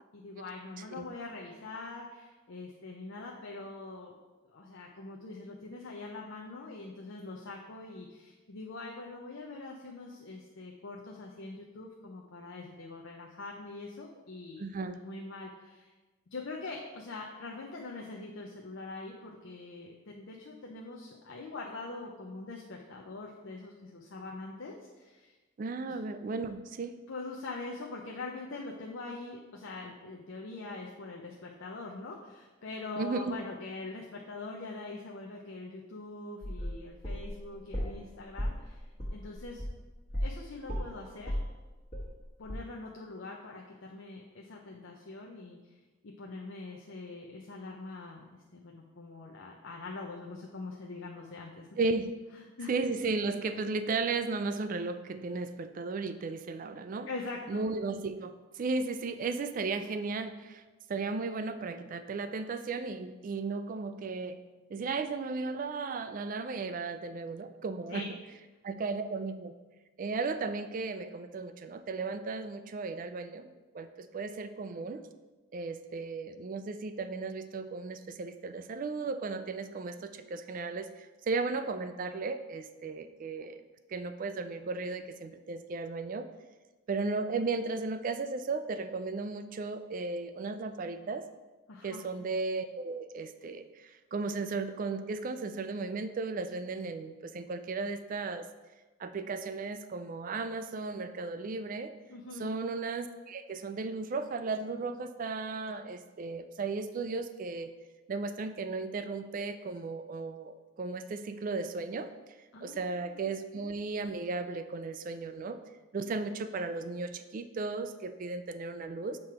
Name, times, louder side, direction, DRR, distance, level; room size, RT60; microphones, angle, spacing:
voice 1, 0.1-4.2 4.4-14.6 14.9-15.9 16.3-25.3 25.9-26.0 27.1-39.6 40.2-41.4 42.4-45.8 46.0-51.7 52.6-52.7 57.1-57.6 67.9-68.1 91.7-92.1 102.1-102.5 112.5-113.3, left 3 dB, 65° left, -1 dB, 0.6 m, -43 dB
voice 2, 14.6-15.0 25.6-27.0 33.0-33.4 51.8-52.2 52.7-57.1 57.5-60.6 60.9-68.1 68.6-69.5 70.0-73.5 73.7-75.0 75.5-83.6 83.9-86.3 86.9-91.2 91.8-98.5 99.0-101.9 102.4-107.7 108.1-112.1 112.6-115.6 115.9-119.2, right 3 dB, 40° right, 10 dB, 0.3 m, -35 dB
sound 1, 36.4-38.0 38.4-40.4 40.7-42.2 42.5-42.6, equal, 35° left, 1.3 m, -35 dB
7.5 x 3.0 x 4.7 m, 1.2 s
head